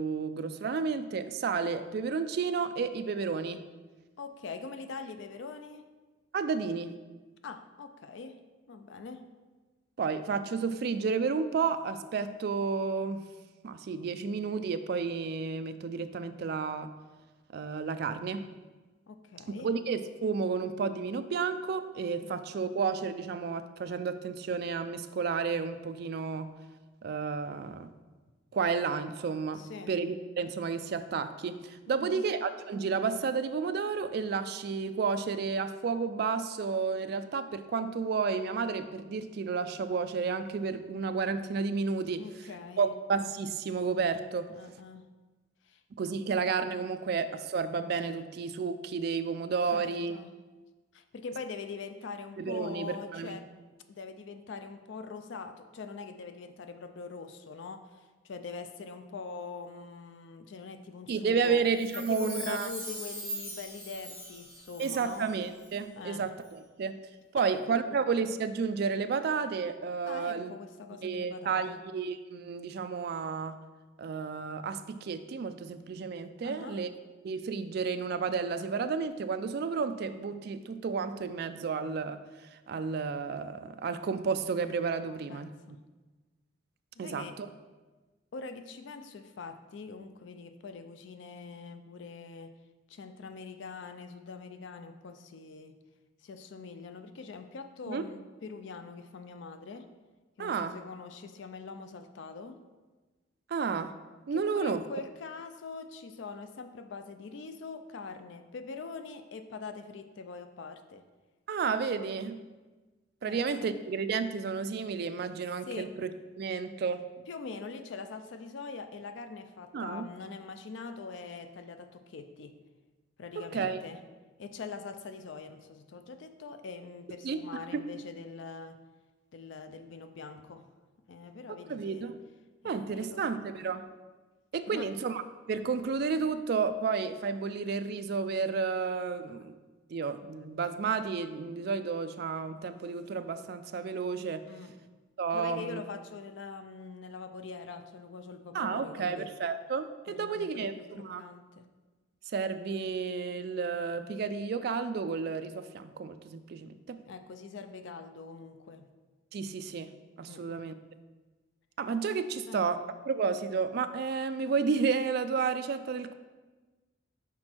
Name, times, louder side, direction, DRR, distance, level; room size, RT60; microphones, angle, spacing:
voice 1, 0.0-3.6 6.3-6.9 10.0-13.2 13.6-16.9 17.5-18.5 19.6-26.5 27.0-27.9 28.5-42.2 42.8-44.5 46.0-50.2 52.4-53.4 61.1-62.7 64.8-67.0 67.3-70.5 71.0-73.6 74.0-76.9 77.2-82.2 82.7-85.5 87.0-87.5 97.9-98.0 100.4-100.8 103.5-103.9 104.3-104.8 111.5-112.4 113.2-116.1 116.4-117.0 119.7-120.0 123.4-123.8 127.2-127.4 127.7-127.8 131.7-132.1 132.6-133.8 134.5-135.2 135.5-139.6 139.9-144.4 145.2-145.8 148.5-151.2 152.3-157.0 159.3-159.9 160.2-160.7 161.8-166.1, right 5 dB, 50° right, 11 dB, 0.3 m, -31 dB
voice 2, 4.2-5.8 7.4-8.4 8.7-9.2 19.1-19.7 22.2-22.3 29.5-30.0 31.9-32.3 42.2-42.9 44.5-45.1 45.6-45.8 46.1-46.3 49.7-50.3 50.9-53.5 53.9-61.6 61.9-65.3 66.0-66.3 67.4-67.5 70.1-71.8 76.4-76.8 85.0-85.8 87.0-87.4 88.3-92.5 92.9-95.8 96.2-99.9 100.4-102.6 104.3-111.0 113.3-113.7 115.7-115.9 117.3-122.6 123.2-124.0 124.4-128.8 129.3-130.7 131.1-132.2 132.9-133.2 134.7-134.9 144.4-144.7 145.3-149.3 150.1-151.6 157.1-158.9 160.3-160.6 162.4-162.6, left 4 dB, 65° left, 8 dB, 0.4 m, -43 dB
Chime, 61.7-65.3 65.6-65.7, equal, 50° left, 2.1 m, -41 dB
6.0 x 4.2 x 4.4 m, 1.2 s
head